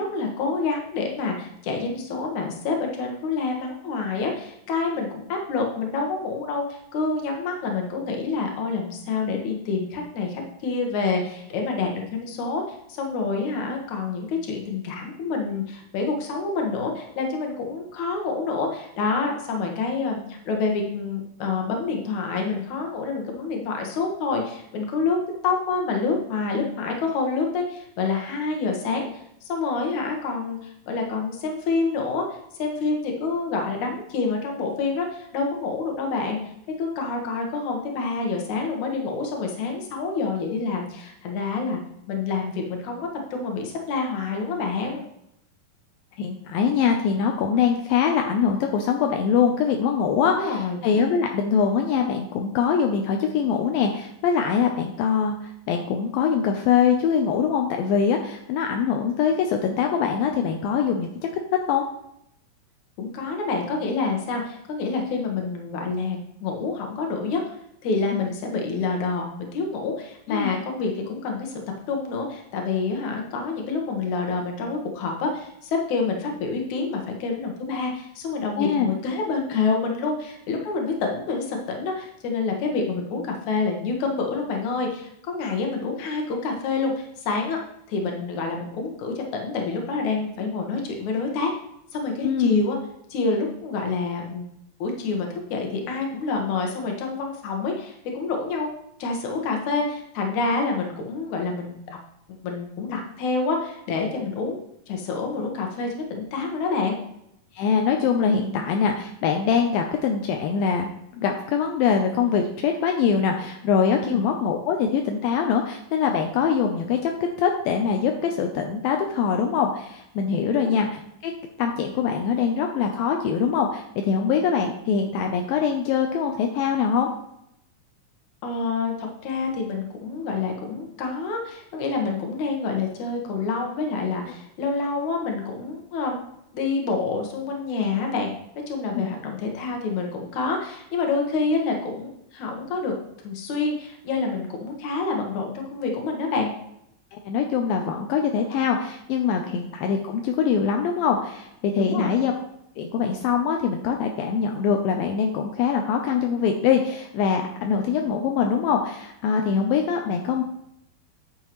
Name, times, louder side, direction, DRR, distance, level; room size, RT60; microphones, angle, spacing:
voice 1, 0.0-25.2 25.4-32.2 32.6-36.4 36.8-41.8 42.1-45.0 50.2-50.8 63.0-67.4 67.8-87.6 87.9-91.5 91.9-92.8 93.1-94.5 94.8-98.7 99.0-102.0 102.4-104.6 104.9-107.0 114.0-114.2 120.5-120.7 128.4-136.2 136.5-138.3 138.7-142.9 143.2-146.5 149.4-149.5 151.8-152.1, left 4 dB, 60° left, 1 dB, 2.5 m, -27 dB
voice 2, 46.2-61.1 61.7-61.8 68.1-68.2 70.3-70.5 78.6-78.9 92.2-92.6 107.5-110.9 111.2-117.1 117.4-121.3 121.6-127.1 138.9-139.1 147.1-152.3 152.8-160.4, left 6 dB, 80° left, 3 dB, 2.4 m, -23 dB
11.0 x 6.8 x 3.0 m, 0.78 s
omnidirectional pair, 4.2 m